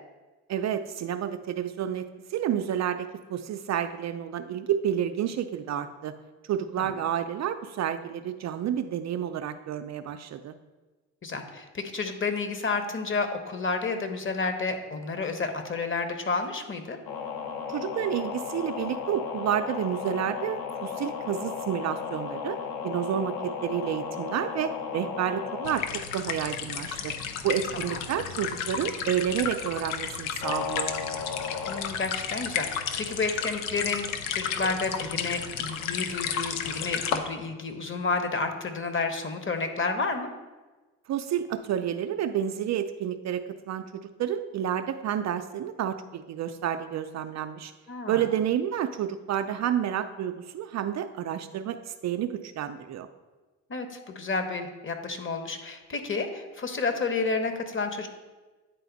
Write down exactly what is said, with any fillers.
Evet, sinema ve televizyonun etkisiyle müzelerdeki fosil sergilerine olan ilgi belirgin şekilde arttı. Çocuklar ve Tamam, aileler bu sergileri canlı bir deneyim olarak görmeye başladı. güzel. Peki çocukların ilgisi artınca okullarda ya da müzelerde onlara özel atölyelerde çoğalmış mıydı? Çocukların ilgisiyle birlikte okullarda ve müzelerde fosil kazı simülasyonları, dinozor maketleriyle eğitimler ve rehberli turlar çok daha yaygınlaştı. Bu etkinlikler çocukların eğlenerek öğrenmesini sağlıyor. Hımm, gerçekten güzel. Peki bu etkinliklerin çocuklarda bilime ilgiyi duyduğu, bilime duyduğu ilgiyi uzun vadede arttırdığına dair somut örnekler var mı? Fosil atölyeleri ve benzeri etkinliklere katılan çocukların ileride fen derslerine daha çok ilgi gösterdiği gözlemlenmiş. Böyle Ha. deneyimler çocuklarda hem merak duygusunu hem de araştırma isteğini güçlendiriyor. Evet, bu güzel bir yaklaşım olmuş. Peki, fosil atölyelerine katılan çocuk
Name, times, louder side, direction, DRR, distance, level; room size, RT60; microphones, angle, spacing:
voice 1, 0.5-6.1 6.5-10.5 17.7-22.6 22.8-27.1 27.4-30.9 41.1-47.7 48.1-53.1, right 10 dB, 45° right, 8 dB, 0.5 m, -30 dB
voice 2, 11.2-17.0 27.7-28.0 31.7-40.3 47.9-48.3 53.7-58.1, left 4 dB, 30° left, 7 dB, 1.1 m, -30 dB
sound 1, 17.1-25.8 30.4-31.8, left 6 dB, 60° left, 1.2 m, -34 dB
sound 2, 25.6-37.2, left 8 dB, 80° left, 0.7 m, -33 dB
9.3 x 4.1 x 4.0 m, 1.3 s
hypercardioid pair, 55°, 39 cm